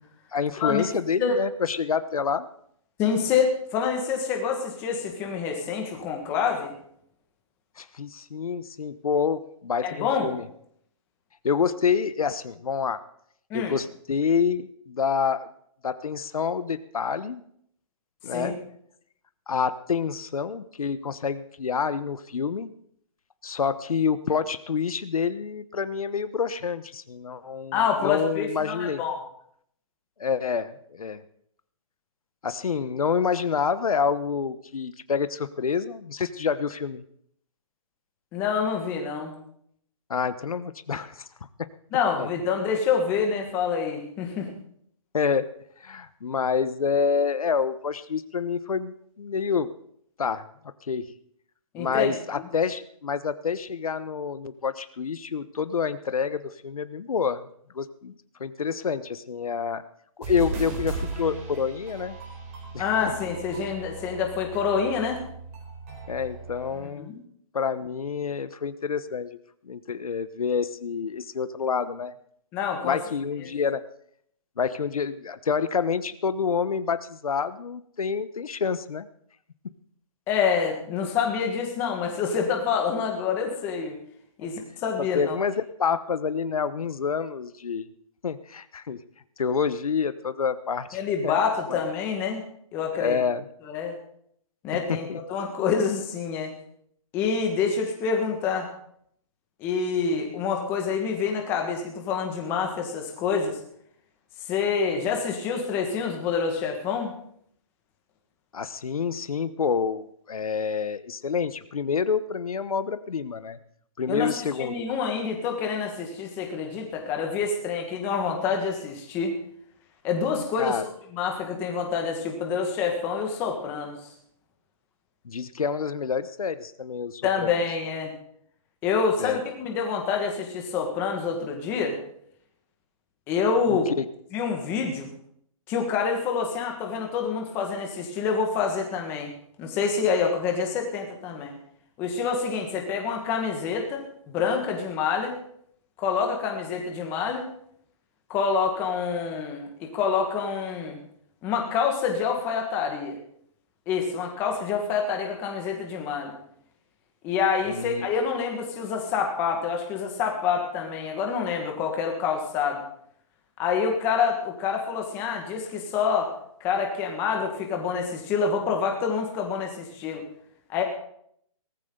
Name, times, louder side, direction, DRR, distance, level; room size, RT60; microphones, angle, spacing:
voice 1, 0.3-2.5 7.8-10.5 11.4-13.0 13.5-15.5 15.8-17.4 18.2-18.6 19.5-22.7 23.4-29.0 30.2-31.2 32.4-37.0 40.1-41.3 41.6-41.7 42.2-42.3 45.1-45.5 45.8-49.7 50.2-50.5 50.9-51.1 51.8-57.4 57.7-58.1 58.4-59.8 60.2-62.2 62.7-63.1 66.1-67.1 67.5-69.4 69.6-72.1 72.8-73.9 74.6-79.1 85.0-87.9 88.2-89.0 89.4-91.4 91.7-91.8 93.0-93.4 94.9-95.2 108.5-113.6 114.0-114.8 120.6-120.8 125.2-127.6 129.2-129.4 133.7-134.1 157.7-158.1, left 6 dB, 80° left, 13 dB, 1.1 m, -27 dB
voice 2, 3.0-6.7 9.8-10.3 13.5-13.7 18.3-18.5 27.7-29.2 38.3-39.3 41.9-44.5 51.7-52.1 62.8-65.2 66.7-67.2 72.5-73.0 73.4-73.5 80.3-83.9 84.4-85.3 90.9-92.4 92.7-93.2 93.6-94.0 94.6-96.5 97.1-98.7 99.6-103.6 104.5-107.1 114.1-114.3 114.6-119.3 120.0-120.8 121.1-124.0 127.2-128.1 128.8-132.0 133.3-133.9 134.3-135.1 135.7-139.3 139.6-141.6 142.0-145.3 146.0-147.5 148.3-151.0 151.4-153.2 153.9-156.4 157.2-162.8 163.6-166.3 166.6-170.2 170.7-170.8, left 6 dB, 10° left, 2 dB, 1.6 m, -27 dB
sound 1, 60.2-66.8, right 3 dB, 25° right, 4.3 m, -37 dB
18.5 x 14.5 x 3.9 m, 0.68 s
hypercardioid pair, 175°, 18 cm